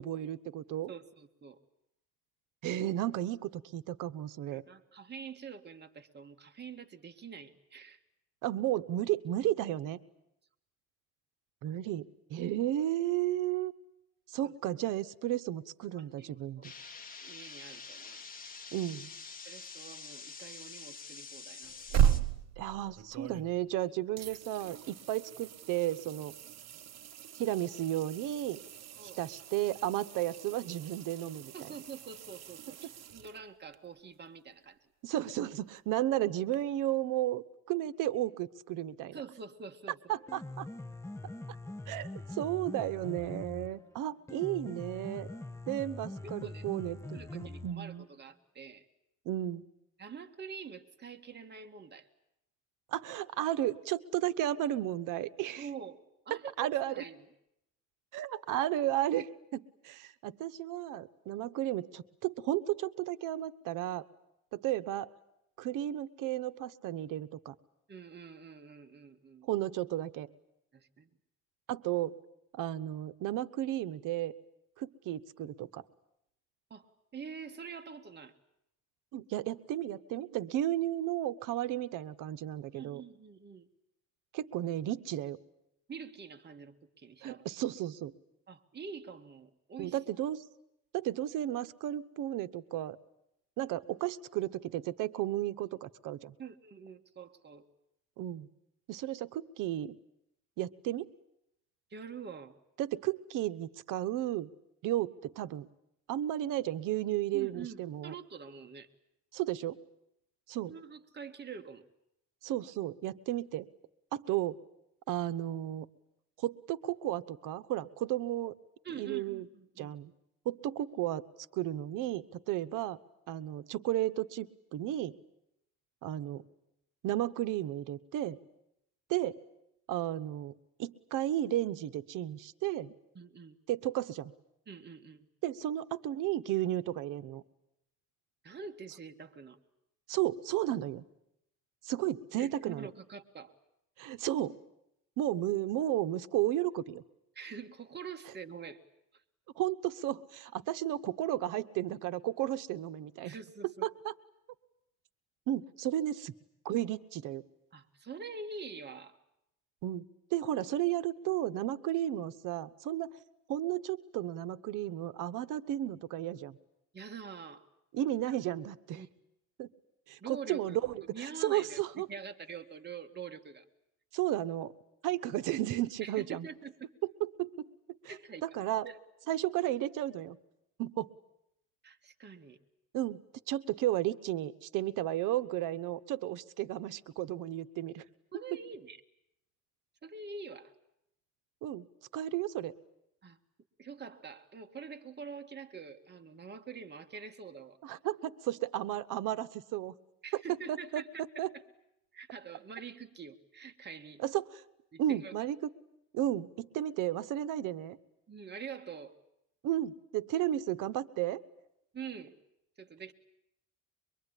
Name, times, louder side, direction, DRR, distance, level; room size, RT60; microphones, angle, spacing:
voice 1, 0.0-0.9 2.6-4.6 8.4-10.0 11.6-13.7 14.3-16.7 18.7-19.1 22.6-26.3 27.3-28.6 29.2-31.7 35.0-39.2 40.1-40.7 41.9-45.3 45.7-48.1 49.2-49.6 52.9-55.7 56.3-56.9 58.1-64.0 64.5-65.1 65.6-67.5 69.4-70.3 71.7-72.1 72.5-74.3 74.8-75.8 79.1-83.0 84.3-85.4 87.2-88.1 89.8-90.4 90.9-93.0 93.6-96.3 98.2-98.5 98.9-99.9 100.6-101.1 102.8-104.5 104.8-105.7 106.1-108.1 109.3-109.8 110.5-110.8 112.4-113.7 114.1-114.6 115.1-115.9 116.4-118.5 118.9-119.5 119.8-120.1 120.4-121.2 121.5-123.0 123.3-125.1 126.0-126.4 127.0-128.4 129.1-129.3 129.9-132.9 133.7-134.3 135.4-137.4 140.1-141.0 141.8-142.9 144.0-144.6 145.2-147.0 149.6-153.4 153.6-154.1 155.5-156.3 156.6-157.4 159.8-163.1 163.5-166.6 167.9-169.0 169.6-169.7 170.1-172.1 174.1-174.7 175.0-176.5 177.0-177.5 178.0-178.2 178.4-178.9 179.3-180.4 180.8-181.1 182.9-188.0 191.6-191.9 192.1-192.7 197.8-199.9 200.3-200.4 200.7-201.0 201.4-201.5 204.2-204.6 205.0-205.6 206.1-208.0 209.6-211.4, right 13 dB, 75° right, 13 dB, 1.2 m, -33 dB
voice 2, 0.9-1.6 4.5-8.0 14.4-14.5 15.9-16.6 17.2-18.2 19.4-22.2 29.0-29.2 31.5-32.8 33.1-34.8 39.1-40.1 46.2-48.8 50.0-52.1 55.6-56.0 56.3-57.1 67.9-69.5 70.7-71.1 76.7-76.9 77.1-78.3 82.7-83.7 85.9-87.5 88.5-90.0 96.4-97.7 101.9-102.6 107.3-108.9 110.7-111.9 118.8-119.9 133.1-133.6 134.7-135.3 138.4-139.6 142.4-143.5 147.4-148.8 153.2-153.8 157.7-159.2 166.9-167.7 168.9-169.1 170.2-171.8 172.1-173.6 176.0-176.9 178.1-178.4 178.9-179.0 181.8-182.6 188.3-189.0 190.0-190.7 193.2-193.4 193.8-197.8 200.2-201.6 202.1-204.2 204.9-205.3 208.3-209.1 211.9-212.4 212.8-213.1, right 6 dB, 30° right, 5 dB, 2.2 m, -46 dB
sound 1, 16.6-22.2, left 4 dB, 25° left, 3.2 m, -47 dB
sound 2, 21.6-23.8 24.2-33.8 36.5-36.6, right 10 dB, 55° right, 1.2 m, -36 dB
Piano, 40.1-48.1, left 2 dB, 10° left, 1.3 m, -43 dB
24.0 x 23.0 x 10.0 m, 0.80 s
cardioid pair, 110°, 32 cm